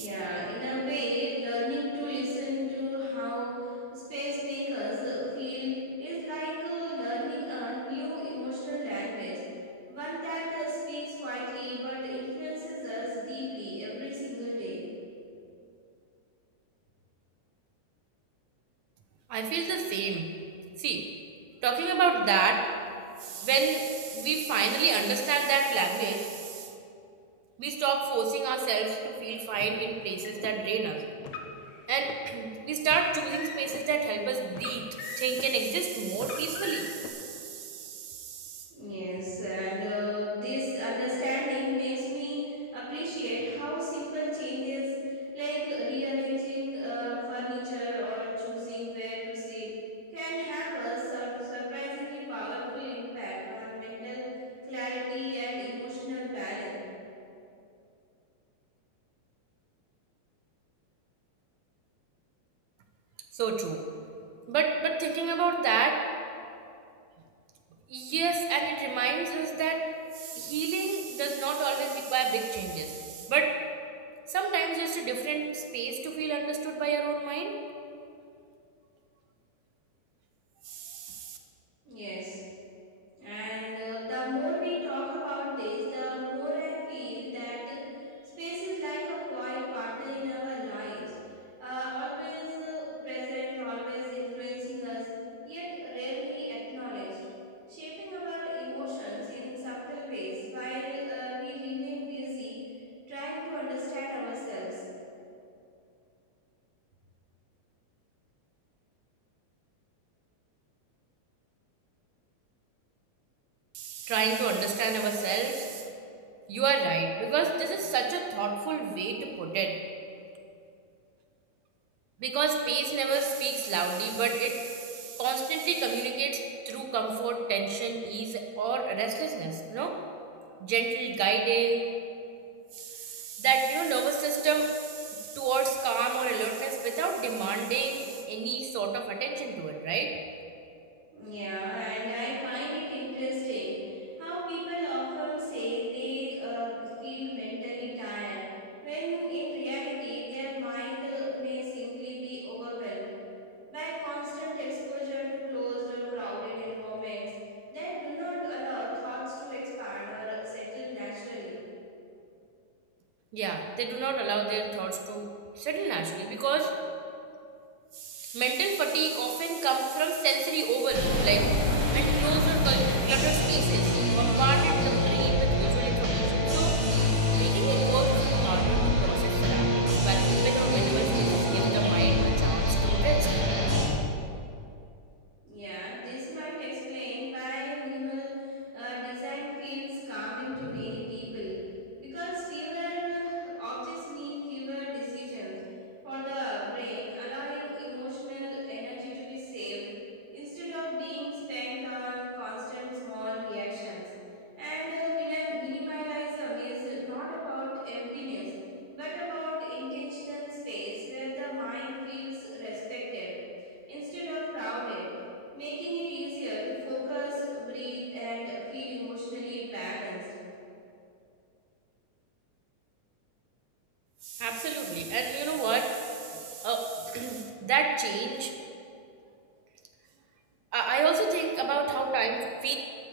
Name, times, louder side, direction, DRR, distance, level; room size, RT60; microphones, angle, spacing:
voice 1, 0.0-9.4 9.9-14.8 38.7-49.8 50.1-54.3 54.7-56.7 81.8-82.4 83.2-91.1 91.6-95.1 95.4-97.2 97.7-102.6 103.1-104.8 141.1-148.6 148.8-153.1 153.7-157.3 157.7-161.5 185.4-191.7 192.0-195.6 196.0-199.9 200.3-204.1 204.6-208.5 208.9-213.3 213.9-215.1 215.5-220.3, equal, 55° right, -9 dB, 4.9 m, -35 dB
voice 2, 19.3-20.3 20.8-21.1 21.6-22.7 23.2-26.7 27.6-31.0 31.9-38.7 63.3-63.8 64.5-66.0 67.9-69.9 70.2-73.6 74.3-77.5 80.7-81.4 113.8-115.9 116.5-119.8 122.2-130.0 130.6-131.9 132.7-140.2 163.3-165.3 165.6-166.7 167.9-176.8 177.4-183.3 224.2-228.6 230.7-232.8, right 6 dB, 70° right, 4 dB, 2.2 m, -29 dB
Car, 29.5-30.5 31.2-32.2 32.8-33.8 34.5-35.6 36.2-37.1, left 6 dB, 75° left, 2.2 m, -40 dB
sound 1, 170.9-183.8, left 1 dB, 85° right, 5.6 m, -25 dB
13.0 x 12.0 x 4.8 m, 2.5 s
omnidirectional pair, 3.4 m